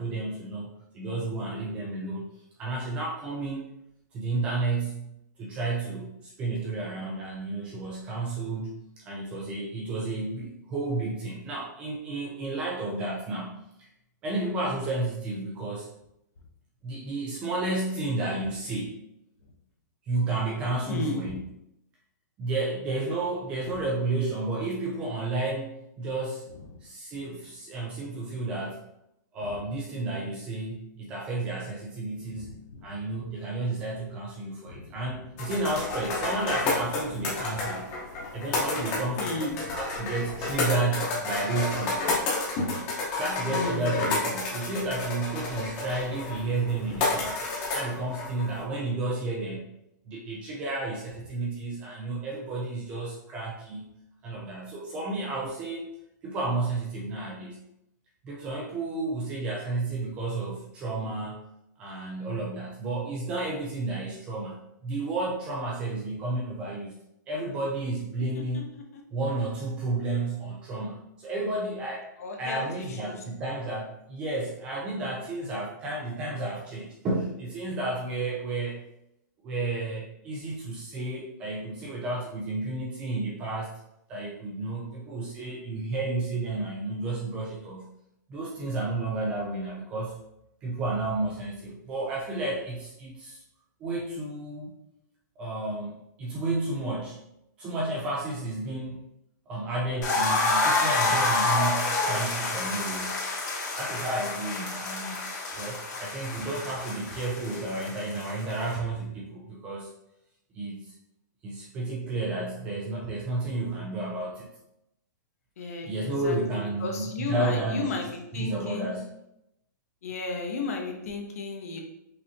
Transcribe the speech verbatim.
them to know to just go and leave them alone. And now she's now coming to the internet to try to spin the story around, and you know she was cancelled, and it was a it was a big, whole big thing. Now, in, in in light of that, now many people are so sensitive because the, the smallest thing that you say, you can be cancelled for it. There there's no there's no regulation, but if people online just seem, um, seem to feel that um this thing that you say, it affects their sensitivities, and you know they can just decide to cancel you for it. And the thing now spread, someone that is happen to be cancelled eventually becomes to get triggered by those things. That to get triggered by those things. The things that you take in stride if he hears them in the past, that becomes things that when he does hear them, they, they trigger his sensitivities, and you know everybody is just cranky and all of that. So for me, I would say people are more sensitive nowadays. People, some people will say they are sensitive because of trauma and all of that, but it's not everything that is trauma. The word trauma itself is becoming overused. Everybody is blaming one or two problems on trauma. So everybody, I, Or I health admit that the issues. times have yes, I admit that things have time. The times have changed. The things that were were were easy to say, that you could say without with impunity in the past, that you could know. People will say, you hear you say them and you know just brush it off. Those things are no longer that way now because people are now more sensitive. But I feel like it's it's way too um it's way too much. Too much emphasis is being um added to it, and people are just being cancelled for no reason. That is how I view it. And well, I think we just have to be careful with our inter- in our interactions with people, because it's it's pretty clear that there's not there's nothing you can do about it. Yeah, There's no way we exactly. Because can you judge might you and might be displease of others. thinking, yeah, you might be thinking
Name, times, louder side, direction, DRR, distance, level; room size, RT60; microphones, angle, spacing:
voice 1, 0.0-2.2 2.6-3.7 4.1-5.1 5.4-13.6 14.2-15.9 16.8-19.0 20.1-21.4 22.4-26.5 26.8-28.8 29.3-32.5 32.8-37.9 38.3-42.0 43.1-47.4 47.7-49.6 50.1-53.9 54.2-55.9 56.2-57.6 58.2-61.4 61.8-66.9 67.3-68.7 69.1-72.1 72.4-78.8 79.4-83.8 84.1-87.9 88.3-90.2 90.6-93.4 93.8-94.7 95.4-97.2 97.6-99.0 99.5-103.2 103.7-105.3 105.6-109.9 110.5-110.9 111.4-114.5 115.8-119.1, right 2 dB, 10° right, -2 dB, 0.3 m, -32 dB
voice 2, 20.9-21.5 29.4-29.6 32.3-33.0 34.7-35.0 37.1-37.2 39.2-39.7 43.5-43.9 68.3-69.0 72.2-73.1 115.6-116.4 116.8-118.9 120.0-121.8, left 3 dB, 50° left, 2 dB, 0.8 m, -34 dB
sound 1, 35.4-48.6, left 3 dB, 20° left, 0.9 m, -30 dB
sound 2, 100.0-108.8, left 3 dB, 65° left, 1.6 m, -28 dB
5.5 x 2.8 x 2.7 m, 0.82 s
hypercardioid pair, 180°, 10 cm